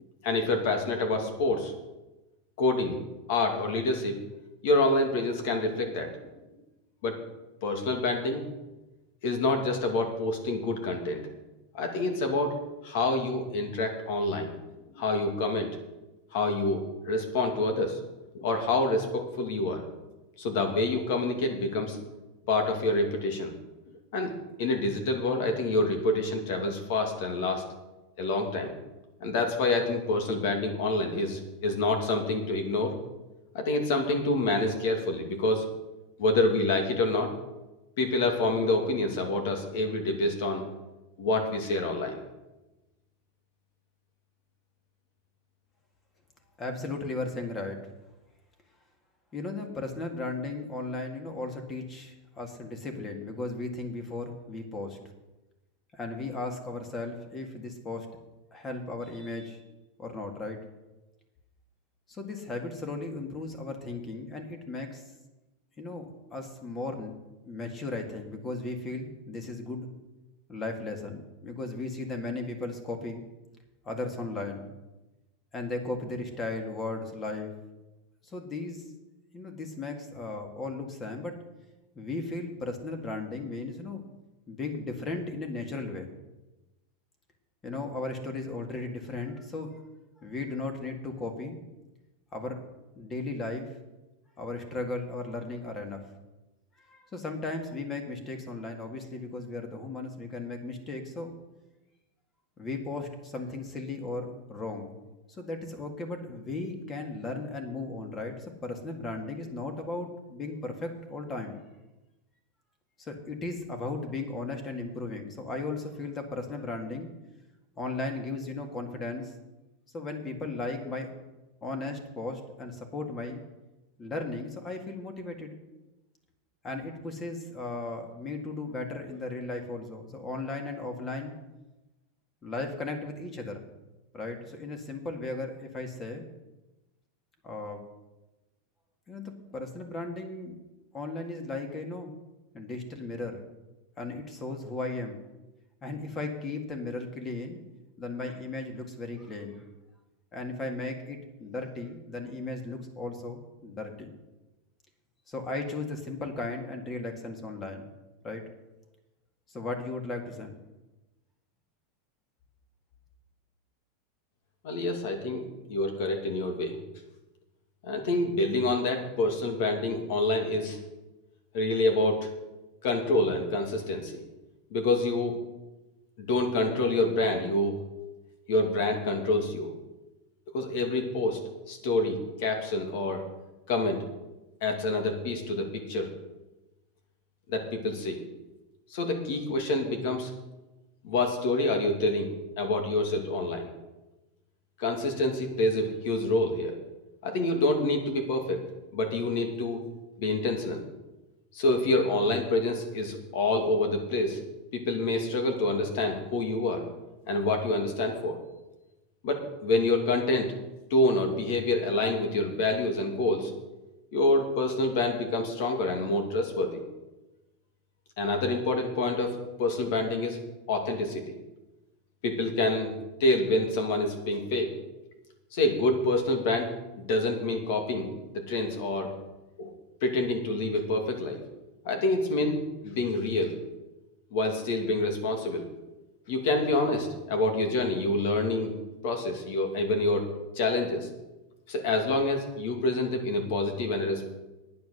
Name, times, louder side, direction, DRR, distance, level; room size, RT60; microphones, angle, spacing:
voice 1, 0.2-1.7 2.6-3.0 3.3-4.2 4.6-6.1 7.0-7.1 7.6-8.4 9.2-11.2 11.7-12.6 12.8-14.5 15.0-15.7 16.3-18.0 18.3-19.8 20.4-22.0 22.5-23.5 24.1-24.3 24.6-27.6 28.2-28.8 29.2-32.9 33.5-35.6 36.2-37.3 38.0-40.6 41.2-42.2 164.6-165.4 165.7-166.8 167.8-170.8 171.5-172.3 172.8-174.2 174.7-175.4 176.2-177.8 178.5-179.7 180.5-181.4 181.7-183.2 183.7-184.0 184.6-186.1 187.5-188.2 188.9-190.3 191.0-193.7 194.8-196.8 197.2-198.6 198.9-199.8 200.2-200.8 201.5-204.4 204.7-206.8 207.3-208.4 209.2-210.5 210.9-213.5 214.1-216.8 218.2-220.4 220.7-221.4 222.2-222.9 223.2-224.7 225.5-226.7 227.0-228.1 228.3-229.1 229.6-229.7 230.0-231.4 231.8-233.6 234.3-235.6 236.3-238.7 239.0-240.3 240.5-241.1 241.7-244.3, left 2 dB, 65° left, 5 dB, 2.5 m, -27 dB
voice 2, 46.6-47.8 49.3-55.0 55.9-58.1 58.5-59.6 60.0-60.6 62.1-65.0 65.8-67.1 67.5-69.9 70.5-73.3 73.8-74.7 75.5-77.5 78.2-78.8 79.3-81.4 82.0-84.0 84.5-86.1 87.6-89.7 90.2-91.6 92.3-92.6 93.0-93.7 94.4-96.0 96.9-101.3 102.6-105.0 105.4-111.6 113.0-117.1 117.8-119.3 119.9-121.1 121.6-123.4 124.0-125.6 126.6-131.4 132.4-133.6 134.1-136.3 137.4-137.8 139.1-140.5 140.9-142.1 142.5-143.5 144.0-145.2 145.8-147.6 148.0-149.6 150.3-154.1 155.3-157.9 158.2-158.4 159.5-160.5, left 3 dB, 20° left, 5 dB, 1.9 m, -36 dB
10.0 x 9.6 x 6.7 m, 1.0 s
supercardioid pair, 145°, 0 cm